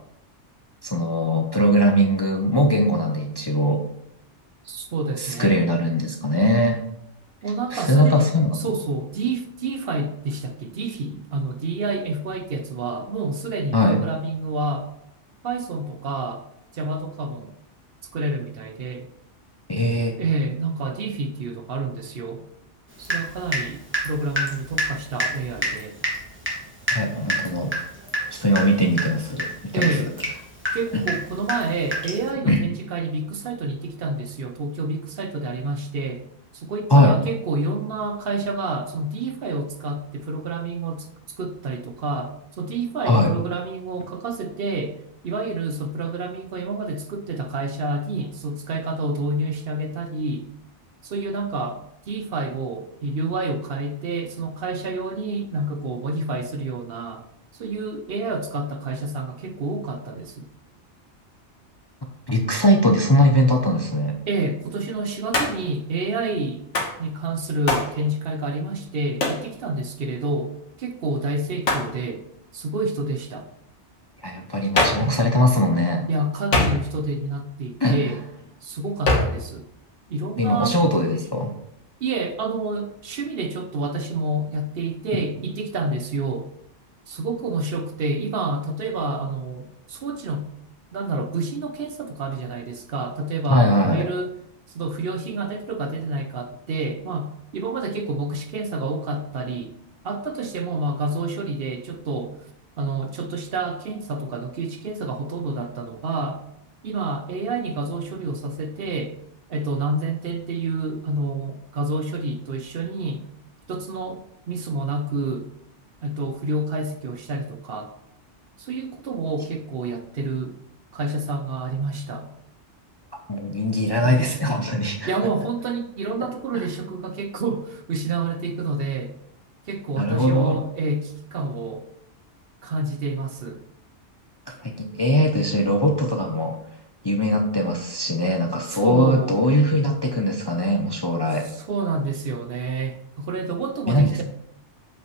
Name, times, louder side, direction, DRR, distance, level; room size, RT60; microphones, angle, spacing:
voice 1, 0.8-3.8 5.2-6.8 7.7-8.7 13.7-14.0 19.7-20.2 26.9-27.8 28.3-29.5 29.7-30.1 30.9-31.0 32.5-32.6 36.9-37.2 43.1-43.3 62.3-64.2 74.2-76.1 77.8-78.0 80.4-81.5 93.5-94.1 123.3-125.1 130.0-130.6 134.6-136.6 137.0-141.5 143.9-144.2, equal, 30° left, 2 dB, 0.5 m, -20 dB
voice 2, 4.6-5.6 7.4-14.9 15.4-16.5 16.7-17.5 18.1-19.1 20.2-22.5 23.0-26.0 29.7-30.1 30.7-36.3 36.5-41.1 41.4-45.0 45.2-50.5 51.0-51.8 52.1-57.3 57.5-60.5 64.3-66.6 67.0-70.5 70.8-72.2 72.5-73.5 75.0-75.2 76.1-78.2 78.6-79.7 80.1-80.8 81.1-81.3 82.0-86.5 87.1-90.5 90.9-94.3 94.7-99.7 100.0-102.4 102.8-106.4 106.8-109.2 109.5-113.2 113.7-115.5 116.0-117.9 118.6-120.6 120.9-122.3 124.0-124.2 125.1-129.1 129.7-131.9 132.6-133.6 138.7-139.4 141.4-144.2, right 2 dB, 60° right, 7 dB, 0.8 m, -28 dB
Water tap faucet / Drip, 23.0-23.7 23.9-32.3, equal, 10° right, 1.5 m, -27 dB
Hands, 65.3-65.8 66.7-67.0 67.7-68.0 69.2-69.5 71.6-71.9 74.8-75.1 76.5-77.1 79.1-79.4, left 2 dB, 80° left, 1.6 m, -22 dB
7.5 x 5.7 x 3.1 m, 0.76 s
omnidirectional pair, 1.2 m